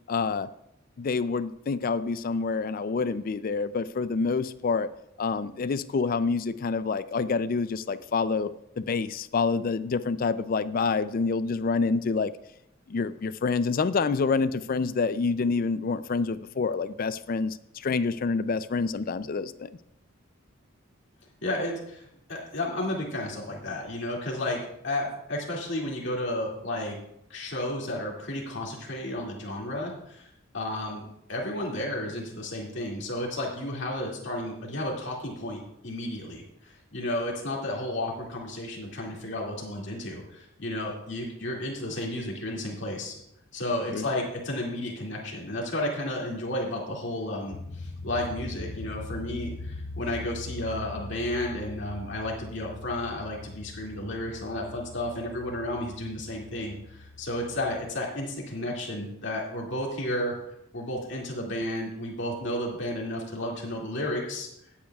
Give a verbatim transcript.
uh, they would think I would be somewhere and I wouldn't be there. But for the most part, um, it is cool how music kind of like all you got to do is just like follow the bass, follow the different type of like vibes, and you'll just run into like your your friends. And sometimes you'll run into friends that you didn't even weren't friends with before, like best friends. Strangers turn into best friends sometimes of those things. Yeah, it's uh, I'm I'm a big fan of stuff like that, you know, because like at, especially when you go to like shows that are pretty concentrated on the genre, um, everyone there is into the same thing. So it's like you have a starting, you have a talking point immediately. You know, it's not that whole awkward conversation of trying to figure out what someone's into. You know, you you're into the same music, you're in the same place. So it's like it's an immediate connection, and that's what I kind of enjoy about the whole um, live music. You know, for me, when I go see a, a band and um, I like to be up front, I like to be screaming the lyrics and all that fun stuff, and everyone around me is doing the same thing. So it's that it's that instant connection that we're both here, we're both into the band, we both know the band enough to love to know the lyrics,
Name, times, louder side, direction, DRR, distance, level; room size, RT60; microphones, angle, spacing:
voice 1, 0.1-0.5 1.0-4.9 5.2-8.5 8.8-12.3 12.9-19.7 43.9-44.1, left 4 dB, 45° left, 14 dB, 0.4 m, -27 dB
voice 2, 21.4-26.9 27.3-31.0 31.3-43.1 43.5-60.3 60.7-64.5, left 1 dB, 60° left, -2 dB, 2.3 m, -32 dB
sound 1, 47.5-57.9, left 2 dB, 75° left, 0.7 m, -41 dB
18.5 x 8.6 x 2.3 m, 0.79 s
head